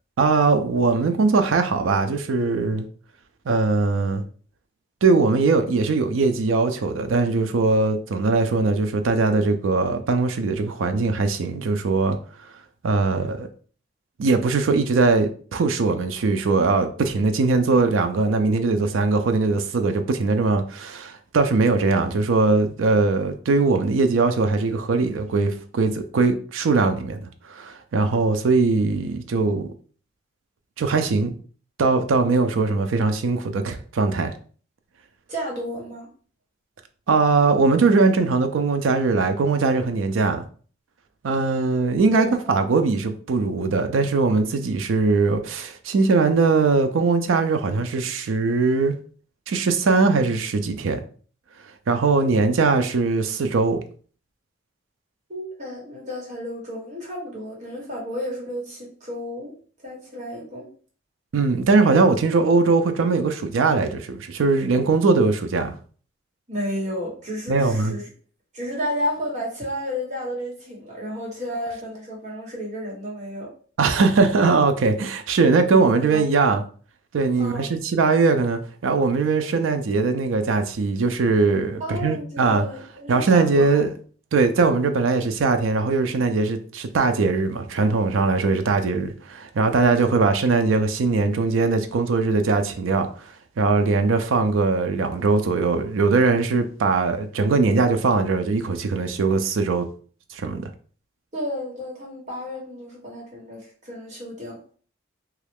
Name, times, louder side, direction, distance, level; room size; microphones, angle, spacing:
voice 1, 0.2-2.9 3.5-4.2 5.0-12.2 12.8-13.5 14.2-29.7 30.8-31.3 31.8-34.3 37.1-40.4 41.2-48.9 49.5-51.0 51.9-53.8 61.3-65.7 67.5-68.0 73.8-76.6 77.1-82.6 83.1-83.9 84.3-99.9 100.3-100.6, right 4 dB, 80° right, 0.4 m, -21 dB
voice 2, 35.3-36.1 42.2-42.5 55.3-59.5 59.8-60.7 66.5-68.0 68.5-73.5 75.7-76.6 77.4-77.7 81.8-83.8 88.5-88.7 89.8-90.3 101.3-104.6, equal, 35° right, 1.3 m, -32 dB
3.1 x 2.3 x 3.4 m
head